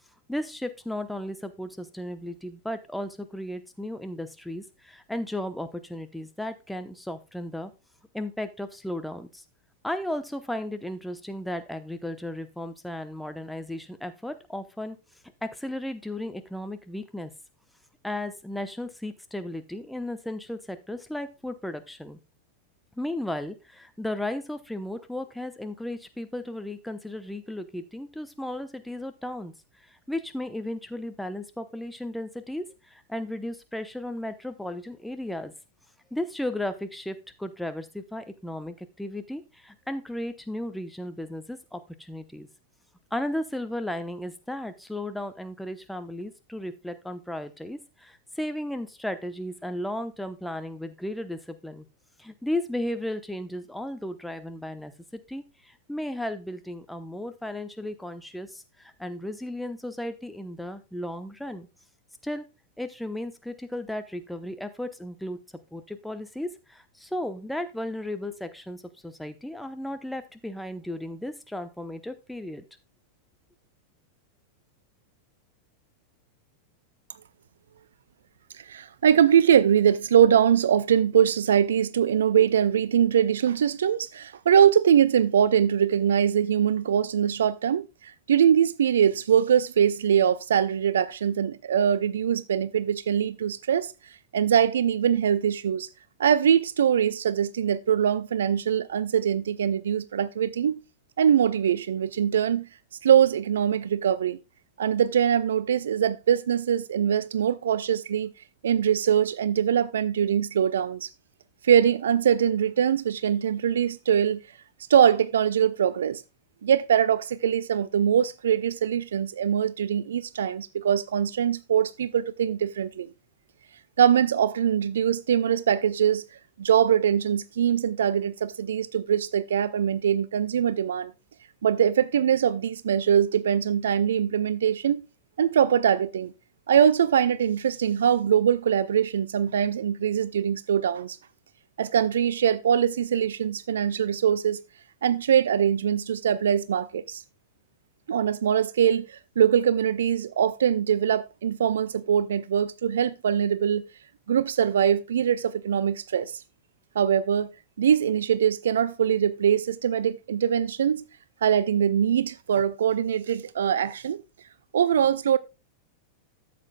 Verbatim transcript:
This shift not only supports sustainability but also creates new industries and job opportunities that can soften the impact of slowdowns. I also find it interesting that agriculture reforms and modernization effort often accelerate during economic weakness as nations seek stability in essential sectors like food production. Meanwhile, the rise of remote work has encouraged people to reconsider relocating to smaller cities or towns, which may eventually balance population densities and reduce pressure on metropolitan areas. This geographic shift could diversify economic activity and create new regional businesses opportunities. Another silver lining is that slowdown encourage families to reflect on priorities, saving in strategies and long-term planning with greater discipline. These behavioral changes, although driven by necessity, may help building a more financially conscious and resilient society in the long run. Still, it remains critical that recovery efforts include supportive policies so that vulnerable sections of society are not left behind during this transformative period. I completely agree that slowdowns often push societies to innovate and rethink traditional systems, but I also think it's important to recognize the human cost in the short term. During these periods, workers face layoffs, salary reductions, and uh, reduced benefit, which can lead to stress, anxiety, and even health issues. I have read stories suggesting that prolonged financial uncertainty can reduce productivity and motivation, which in turn slows economic recovery. Another trend I've noticed is that businesses invest more cautiously in research and development during slowdowns, fearing uncertain returns which can temporarily stall, stall technological progress. Yet, paradoxically, some of the most creative solutions emerge during each times because constraints force people to think differently. Governments often introduce stimulus packages, job retention schemes, and targeted subsidies to bridge the gap and maintain consumer demand. But the effectiveness of these measures depends on timely implementation and proper targeting. I also find it interesting how global collaboration sometimes increases during slowdowns, as countries share policy solutions, financial resources, and trade arrangements to stabilize markets. On a smaller scale, local communities often develop informal support networks to help vulnerable groups survive periods of economic stress. However, these initiatives cannot fully replace systematic interventions, highlighting the need for a coordinated uh, action. Overall, slow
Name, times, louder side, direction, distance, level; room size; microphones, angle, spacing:
voice 1, 0.3-7.7 8.1-9.4 9.8-15.0 15.4-17.3 18.0-22.2 23.0-29.5 29.9-35.5 36.1-42.5 43.1-51.9 52.2-61.7 62.2-62.4 62.8-65.4 65.7-72.6, left 1 dB, 5° left, 0.9 m, -35 dB
voice 2, 78.6-93.9 94.3-95.9 96.2-100.8 101.2-102.7 103.0-104.4 104.8-108.3 108.6-111.1 111.6-114.4 114.9-116.2 116.6-123.1 124.0-126.2 126.6-131.1 131.6-135.0 135.4-136.3 136.7-141.2 141.8-144.6 145.0-147.2 148.1-153.9 154.3-156.4 157.0-157.5 157.8-161.1 161.4-164.2 164.7-165.4, right 9 dB, 65° right, 0.4 m, -22 dB
13.0 x 7.7 x 2.3 m
figure-of-eight pair, 90°, 0 cm